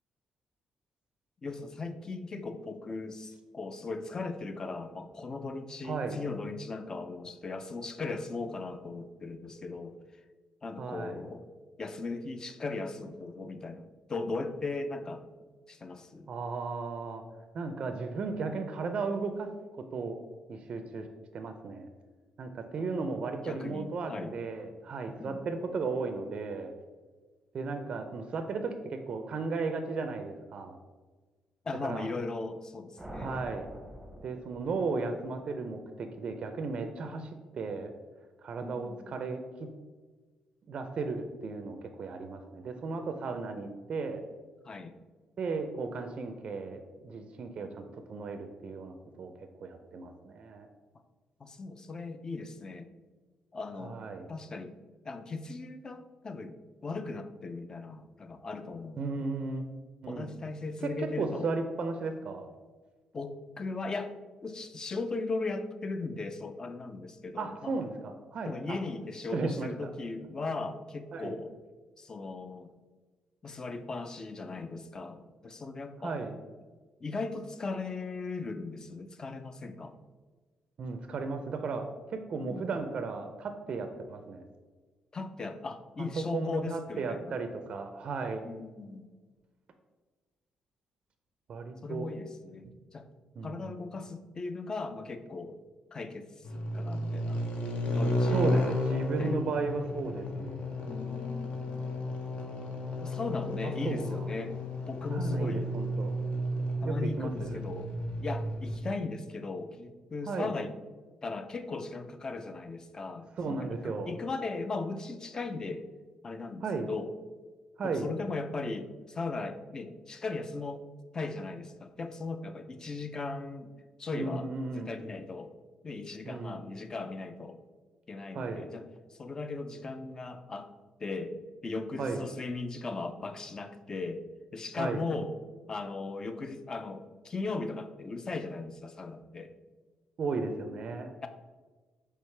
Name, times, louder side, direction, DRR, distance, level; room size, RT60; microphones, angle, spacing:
voice 1, 1.4-9.9 10.6-11.4 11.8-15.2 15.7-16.3 23.4-24.4 25.2-25.5 31.7-33.3 38.6-39.1 44.6-45.0 51.4-52.9 53.5-54.0 54.3-54.8 55.0-56.6 56.8-59.3 60.1-61.5 63.1-64.1 64.4-67.7 68.4-71.6 72.0-72.7 73.4-76.2 77.0-79.9 82.4-82.7 85.1-87.4 88.4-89.1 91.8-93.1 93.4-95.6 95.9-96.3 96.5-97.4 97.9-98.7 99.2-99.7 100.9-102.0 103.0-104.6 104.9-105.7 106.8-107.9 108.2-110.7 111.2-115.8 116.2-117.1 117.8-120.8 121.1-123.7 124.0-124.5 124.7-125.5 125.8-127.6 128.1-128.8 129.1-130.7 131.0-131.4 131.6-134.2 134.5-135.3 135.7-139.5 141.2-141.3, left 3 dB, 30° left, 8 dB, 0.4 m, -38 dB
voice 2, 5.8-6.2 10.8-11.2 16.3-17.2 17.5-19.5 19.7-20.2 20.5-21.1 21.3-21.9 22.4-26.7 27.5-30.8 31.8-32.1 33.2-33.7 34.2-37.9 38.4-39.4 40.7-44.2 45.4-49.3 49.6-50.7 53.8-54.3 59.0-59.6 60.0-60.3 61.0-62.5 67.4-68.8 69.3-69.9 71.1-71.4 76.0-76.3 80.8-84.4 86.0-88.5 91.5-92.1 93.4-93.8 98.3-100.7 103.6-104.3 105.1-106.1 106.9-107.6 110.3-110.5 113.4-114.1 116.6-116.9 117.8-118.1 124.1-124.9 126.3-126.6 128.3-128.7 132.0-132.3 134.8-135.1 140.2-141.1, right 4 dB, 50° right, 6 dB, 0.4 m, -35 dB
sound 1, 33.0-35.2, right 1 dB, 10° right, 0.6 m, -45 dB
sound 2, 96.4-108.8, left 1 dB, 65° left, 0.7 m, -33 dB
4.7 x 3.3 x 3.2 m, 1.3 s
cardioid pair, 95°, 2 cm